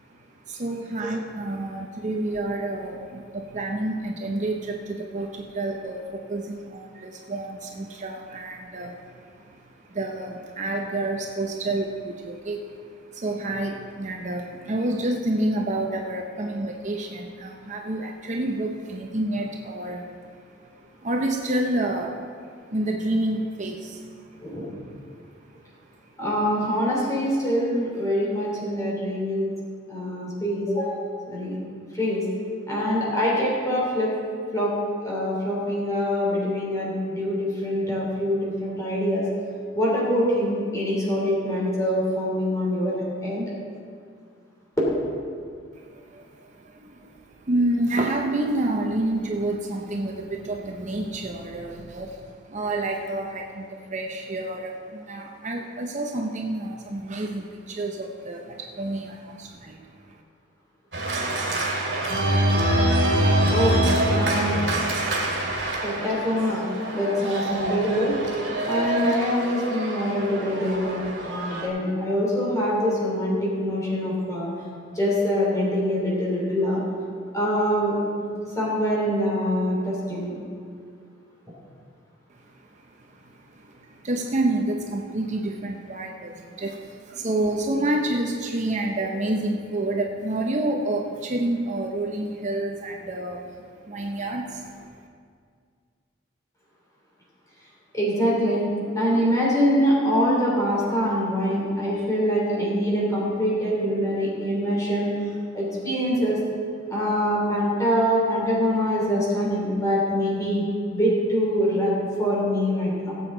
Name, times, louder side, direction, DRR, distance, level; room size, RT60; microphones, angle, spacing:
voice 1, 0.5-9.1 9.9-12.6 13.1-20.2 21.0-22.2 22.7-24.0 45.9-47.2 47.5-59.8 84.0-94.7, right 1 dB, 40° right, 2 dB, 0.7 m, -28 dB
voice 2, 26.2-29.5 29.9-31.0 31.3-31.6 31.9-32.2 32.7-34.1 34.5-34.8 35.0-39.3 39.7-43.4 44.8-44.9 63.5-64.6 65.8-66.6 66.9-68.1 68.7-74.5 74.9-76.8 77.3-78.0 78.5-80.4 97.9-98.7 98.9-105.1 105.5-106.4 106.9-113.1, equal, 15° left, -5 dB, 3.4 m, -24 dB
Organ, 60.9-71.7, right 1 dB, 65° right, 2.2 m, -25 dB
17.0 x 7.9 x 3.9 m, 2.1 s
head